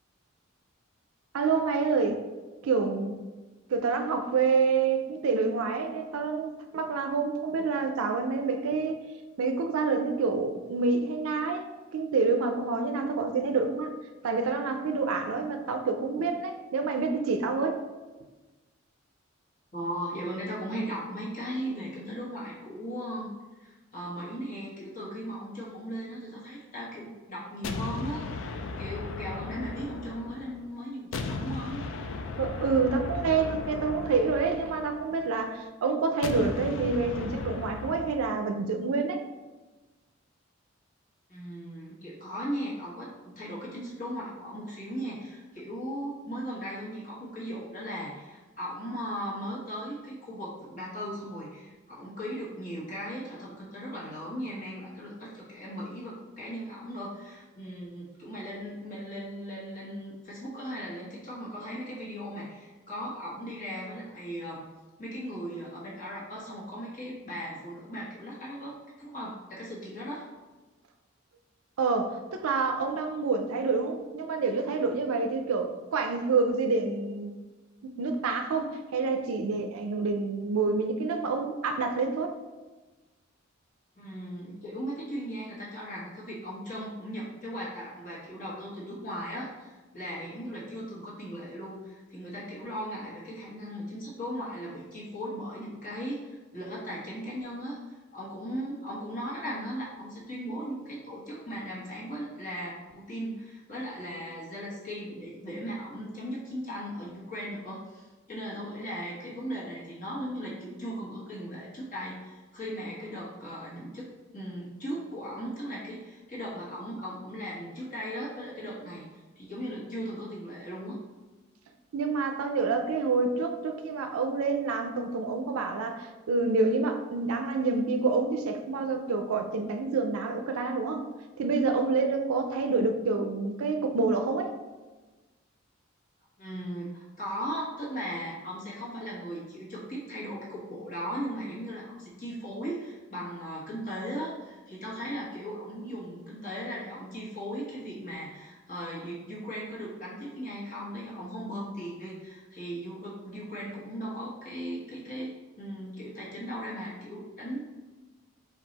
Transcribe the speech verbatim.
Alo mày ơi, kiểu kiểu tao đang học về kinh tế đối ngoại ấy, nên tao đang thắc mắc là không không biết là dạo gần đây mấy cái mấy cái quốc gia lớn như kiểu Mỹ hay Nga ấy, kinh tế đối ngoại của họ như nào, tao có gì thay đổi không á? Tại vì tao đang làm cái đồ án nữa mà tao kiểu không biết đấy, nếu mày biết thì chỉ tao với. Ờ, Dạo gần đây tao cũng hay đọc mấy cái về kinh tế đối ngoại của ờ, Mỹ nè, kiểu từ khi mà ông Trump ông lên đó thì tao thấy tao kiểu đọc nhiều hơn á. Kiểu dạo gần đây mày biết ông Trump mới lên mới nhậm chức đúng không? Ừ, ừ tao cũng nghe nghe tao cũng thấy rồi đấy, nhưng mà tao không biết là ông có thay đổi cái gì về chính sách đối ngoại không ấy hay là vẫn giữ nguyên đấy. Ừm, kiểu có nha, ông có thay đổi cái chính sách đối ngoại của ông một xíu nha. Kiểu mới gần đây thôi nha, có một cái vụ đó là ổng ờ, mới tới cái khu vực Việt Nam Tư xong rồi ổng ký được nhiều cái thỏa thuận kinh tế rất là lớn nha, mang lại cái lợi ích cho cả Mỹ và cá nhân ổng nữa. Ừm, Kiểu mày lên mình lên lên lên Facebook á hay là lên TikTok mày có thấy mấy cái video mà có ổng đi ra với lại ờ, mấy cái người ở bên Ả Rập á, xong rồi có mấy cái bà phụ nữ mà kiểu lắc áo lắc đúng không, là cái sự kiện đó đó. Ờ, tức là ông đang muốn thay đổi đúng không? Nhưng mà nếu như thay đổi như vậy thì kiểu có ảnh hưởng gì đến nước ta không? Hay là chỉ để ảnh hưởng đến mỗi những cái nước mà ông áp đặt lên thôi? Ừm, kiểu mấy cái chuyên gia người ta cho rằng cái việc ông Trump cũng nhận cái quà tặng và kiểu đầu tư từ nước ngoài á là giống như là chưa từng có tiền lệ luôn, thì người ta kiểu lo ngại về cái khả năng mà chính sách đối ngoại là bị chi phối bởi những cái lợi ích tài chính cá nhân á. Ông cũng ông cũng nói rằng á, là ông sẽ tuyên bố những cái tổ chức mà đàm phán với lại là Putin với lại là Zelensky để để mà ông chấm dứt chiến tranh ở Ukraine nữa. Cho nên là tôi nghĩ là cái vấn đề này thì nó giống như là kiểu chưa từng có tiền lệ trước đây, khi mà cái đợt ờ, nhậm chức ừm, trước của ổng, tức là cái cái đợt mà ổng ổng ổng làm trước đây á với lại cái đợt này thì giống như là chưa từng có tiền lệ luôn á. Nhưng mà tao nhớ là cái hồi trước trước khi mà ông lên làm tổng thống, ông có bảo là ừ, nếu như mà đang là nhiệm kỳ của ông thì sẽ không bao giờ kiểu có chiến đánh giường nào ở Ukraine đúng không? Thì bây giờ ông lên rồi có thay đổi được kiểu cái cục bộ đó không ấy? Ừm, có, tức là ông sẽ không phải là người chịu trực tiếp thay đổi cái cục bộ đó, nhưng mà giống như là ông sẽ chi phối bằng ờ, kinh tế á. Thì tao thấy là kiểu ông dùng kinh tế ra để ông chi phối cái việc mà ờ, U- Ukraine có được đánh tiếp với Nga hay không. Nếu như ông không bơm tiền đi thì U- U- Ukraine cũng đâu có cái cái cái ừm, kiểu tài chính đâu để mà kiểu đánh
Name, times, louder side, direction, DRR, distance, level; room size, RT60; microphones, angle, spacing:
voice 1, 1.3-2.2 2.6-3.2 3.7-9.0 9.4-11.7 11.9-13.9 14.2-17.8 32.4-39.2 71.8-77.3 77.8-82.3 121.9-131.1 131.4-134.5, right 4 dB, 90° right, 6 dB, 0.4 m, -28 dB
voice 2, 19.7-23.3 23.6-31.8 41.3-64.7 65.0-70.3 84.0-121.0 136.4-155.3 155.6-157.6, equal, 40° left, -7 dB, 1.3 m, -37 dB
sound 1, 27.6-30.7 31.1-35.4 36.2-38.3, left 3 dB, 65° left, 0.4 m, -36 dB
4.4 x 2.4 x 4.1 m, 1.2 s
head